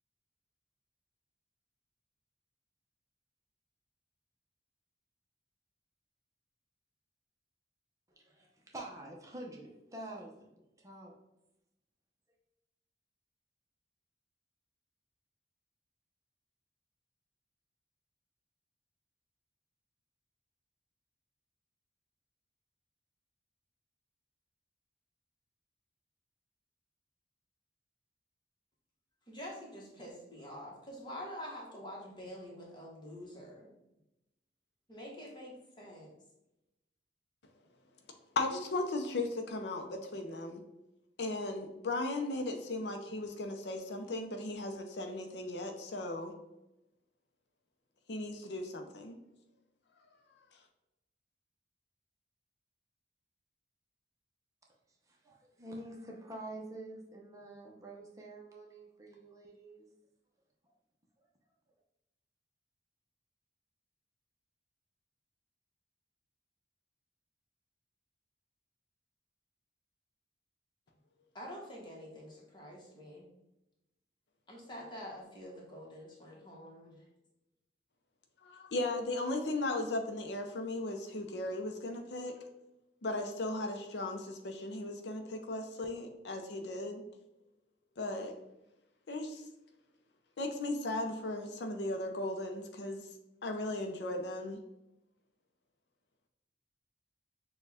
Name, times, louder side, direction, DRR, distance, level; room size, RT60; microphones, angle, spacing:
voice 1, 8.1-11.1 55.1-59.9, right 1 dB, 20° right, -1 dB, 0.6 m, -47 dB
voice 2, 29.3-33.7 34.9-36.1 71.3-73.3 74.5-77.1, equal, 25° left, -2 dB, 1.1 m, -47 dB
voice 3, 38.4-40.6 41.2-46.3 48.1-49.2 78.4-82.4 83.0-87.0 88.0-88.3 89.1-89.4 90.4-93.0 93.4-94.6, left 2 dB, 75° left, 5 dB, 0.6 m, -36 dB
6.6 x 2.3 x 3.4 m, 0.91 s
head